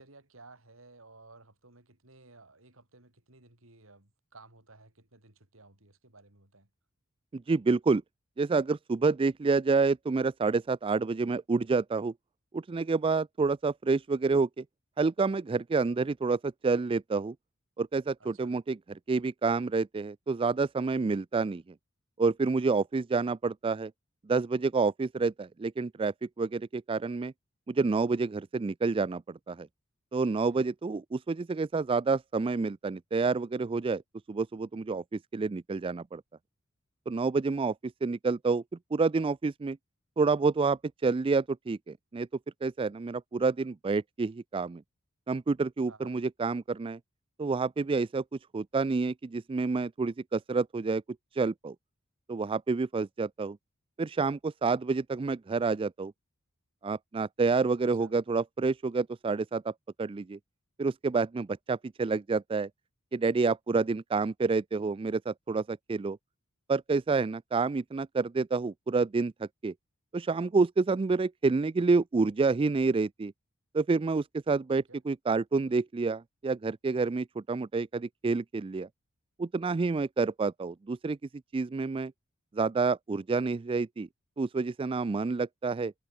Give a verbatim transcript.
दिनचर्या क्या है और हफ्तों में कितने अ, एक हफ्ते में कितने दिन की अ, काम होता है, कितने दिन छुट्टियाँ होती है, उसके बारे में बताएँ? जी, बिल्कुल। जैसे अगर सुबह देख लिया जाए तो मेरा साढ़े सात आठ बजे मैं उठ जाता हूँ। उठने के बाद थोड़ा-सा फ्रेश वगैरह होके हल्का मैं घर के अंदर ही थोड़ा-सा चल लेता हूँ और कैसा अच्छा, छोटे-मोटे घर के भी काम रहते हैं, तो ज़्यादा समय मिलता नहीं है। और फिर मुझे ऑफ़िस जाना पड़ता है, दस बजे का ऑफ़िस रहता है, लेकिन ट्रैफ़िक वगैरह के कारण में मुझे नौ बजे घर से निकल जाना पड़ता है। तो नौ बजे तो उस वजह से कैसा ज़्यादा समय मिलता नहीं, तैयार वगैरह हो जाए तो सुबह-सुबह तो मुझे ऑफ़िस के लिए निकल जाना पड़ता है। तो नौ बजे मैं ऑफिस से निकलता हूँ, फिर पूरा दिन ऑफिस में, थोड़ा बहुत वहाँ पे चल लिया तो ठीक है, नहीं तो फिर कैसा है ना मेरा पूरा दिन बैठ के ही काम है। कंप्यूटर के हाँ, ऊपर हाँ। मुझे काम करना है, तो वहाँ पे भी ऐसा कुछ होता नहीं है कि जिसमें मैं थोड़ी-सी कसरत हो जाए, कुछ चल पाऊँ, तो वहाँ पे भी फँस जाता हूँ। फिर शाम को सात बजे तक मैं घर आ जाता हूँ। अपना तैयार वगैरह हो अच्छा, गया, थोड़ा फ्रेश हो गया तो साढ़े सात आप पकड़ लीजिए। फिर उसके बाद में बच्चा पीछे लग जाता है कि डैडी आप पूरा दिन काम पे रहते हो, मेरे साथ थोड़ा-सा खेलो। पर कैसा है ना काम इतना कर देता हूँ पूरा दिन थक के, तो शाम को उसके साथ मेरे खेलने के लिए ऊर्जा ही नहीं रहती। तो फिर मैं उसके साथ बैठ ठीक के है। कोई कार्टून देख लिया या घर के घर में छोटा-मोटा एक आधी खेल खेल लिया, उतना ही मैं कर पाता हूँ। दूसरे किसी चीज़ में मैं ज़्यादा ऊर्जा नहीं रहती, तो उस वजह से ना मन लगता है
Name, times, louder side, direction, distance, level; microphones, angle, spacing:
voice 1, 0.0-6.7 18.2-18.5 30.4-30.6 45.9-46.1 57.8-58.1 74.7-75.0, right 3 dB, 70° right, 4.4 m, -56 dB
voice 2, 7.3-8.0 8.4-12.1 12.5-14.6 15.0-17.3 17.8-18.8 19.1-21.6 22.2-23.9 24.3-27.3 27.7-29.7 30.1-34.0 34.3-36.2 37.1-37.7 38.0-38.6 38.9-39.8 40.2-42.3 42.6-44.8 45.3-47.0 47.4-48.2 48.5-51.0 51.3-51.8 52.3-53.6 54.0-56.1 56.8-59.7 60.0-60.4 60.8-62.7 63.1-66.2 66.7-69.7 70.1-73.3 73.7-78.9 79.4-81.2 81.5-82.1 82.5-84.1 84.4-85.9, right 4 dB, 25° right, 0.3 m, -28 dB
head